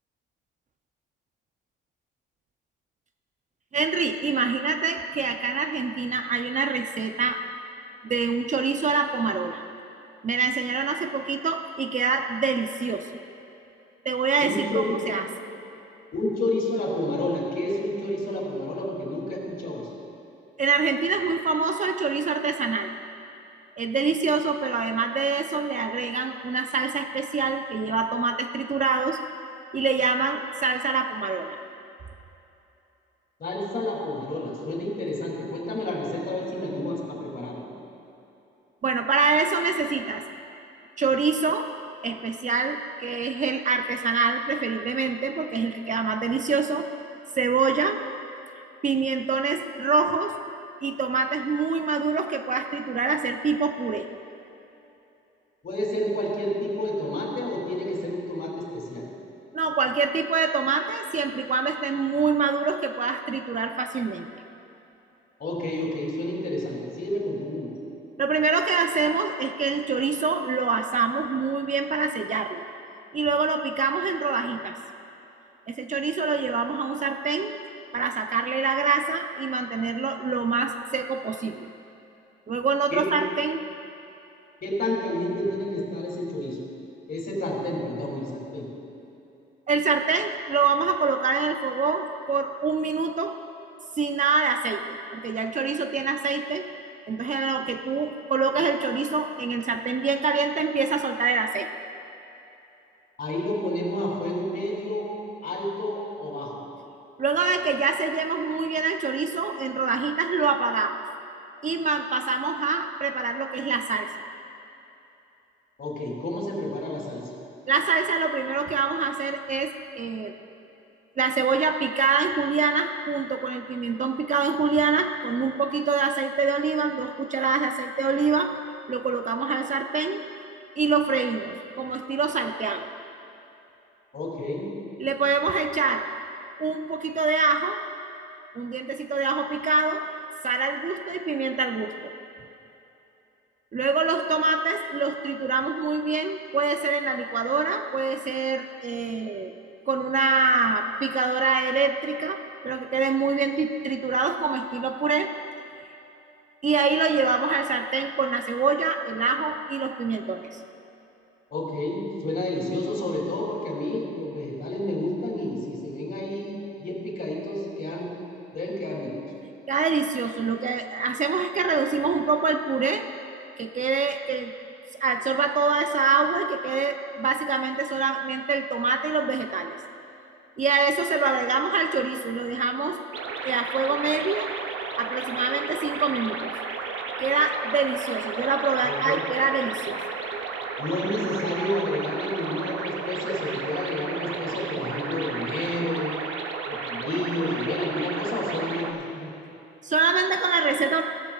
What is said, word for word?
Henry, imagínate que acá en Argentina hay una receta de un chorizo a la pomarola. Me la enseñaron hace poquito y queda delicioso. Te voy a Un decir cómo se chorizo, hace. un chorizo a la pomarola. ¿Qué es un chorizo a la pomarola? Porque nunca he escuchado eso. En Argentina es muy famoso el chorizo artesanal. Es delicioso, pero además de eso le agregan una salsa especial que lleva tomates triturados y le llaman salsa a la pomarola. Salsa a la pomarola, suena interesante. Cuéntame la receta a ver si me animo a prepararla. Bueno, para eso necesitas chorizo especial, que es el artesanal preferiblemente, porque es el que queda más delicioso, cebolla, pimientones rojos y tomates muy maduros que puedas triturar a hacer tipo puré. ¿Puede ser cualquier tipo de tomate o tiene que ser un tomate especial? No, cualquier tipo de tomate, siempre y cuando estén muy maduros que puedas triturar fácilmente. Ok, ok, suena interesante. Sígueme contando. Lo primero que hacemos es que el chorizo lo asamos muy bien para sellarlo y luego lo picamos en rodajitas. Ese chorizo lo llevamos a un sartén para sacarle la grasa y mantenerlo lo más seco posible. Luego en otro ¿Qué, sartén... ¿Qué tan caliente tiene que estar ese chorizo? Ese sartén, perdón, el sartén. El sartén lo vamos a colocar en el fogón por un minuto sin nada de aceite, porque ya el chorizo tiene aceite. Entonces, en lo que tú colocas el chorizo en el sartén bien caliente, empieza a soltar el aceite. Ahí lo ponemos a fuego medio, alto o bajo. Luego de que ya sellemos muy bien el chorizo, en rodajitas lo apagamos y pasamos a preparar lo que es la salsa. Ok, ¿cómo se prepara la salsa? La salsa, lo primero que vamos a hacer es eh, la cebolla picada en juliana junto con el pimentón picado en juliana con un poquito de aceite de oliva, dos cucharadas de aceite de oliva, lo colocamos al sartén y lo freímos como estilo salteado. Ok. Le podemos echar un poquito de ajo, un dientecito de ajo picado, sal al gusto y pimienta al gusto. Luego los tomates los trituramos muy bien, puede ser en la licuadora, puede ser eh, con una picadora eléctrica, pero que queden muy bien triturados como estilo puré. Y ahí lo llevamos al sartén con la cebolla, el ajo y los pimentones. Ok, suena delicioso, sobre todo porque a mí los vegetales me gustan y si se ven ahí bien picaditos, quedan, deben quedar ricos. Queda delicioso. Lo que hacemos es que reducimos un poco el puré, que quede, que absorba toda esa agua y que quede básicamente solamente el tomate y los vegetales. Y a eso se lo agregamos al chorizo y lo dejamos a fuego medio aproximadamente cinco minutos. Queda delicioso. Yo la probé acá y queda delicioso. No es necesario agregarle ninguna otra especie, se puede agregar una especie, por ejemplo, de romero, de tomillo, de alguna cosa o solamente. Solamente con la receta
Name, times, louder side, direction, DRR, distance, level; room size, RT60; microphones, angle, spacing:
voice 1, 3.7-7.5 8.0-9.6 10.2-13.1 14.0-15.2 20.6-22.9 23.8-29.2 29.7-31.6 38.8-40.2 41.0-41.7 42.0-46.9 47.4-48.0 48.8-50.4 50.8-54.1 59.5-64.3 68.2-72.7 73.1-74.8 75.7-77.5 77.9-81.7 82.5-83.6 89.7-93.4 94.0-96.7 97.1-101.7 107.2-111.0 111.6-114.1 117.7-120.3 121.2-128.5 128.9-130.2 130.8-132.9 135.0-136.1 136.6-137.8 138.5-140.1 140.4-142.1 143.7-149.5 149.9-155.3 156.6-160.6 169.7-173.1 173.6-174.5 175.0-179.8 180.6-183.0 183.4-184.5 185.0-186.5 187.2-190.0 199.8-201.0, right 4 dB, 40° right, 7 dB, 0.6 m, -25 dB
voice 2, 14.4-15.0 16.1-19.9 33.4-37.7 55.6-59.1 65.4-67.7 82.9-83.0 84.6-86.6 87.1-88.7 103.2-105.1 105.4-106.6 115.8-117.2 134.1-134.7 161.5-168.1 168.5-169.1 188.8-189.2 190.8-196.1 196.7-199.3, left 1 dB, 45° left, -2 dB, 2.9 m, -30 dB
sound 1, 183.1-198.9, right 5 dB, 90° right, 0.8 m, -33 dB
16.0 x 13.5 x 2.4 m, 2.9 s
cardioid pair, 90°, 20 cm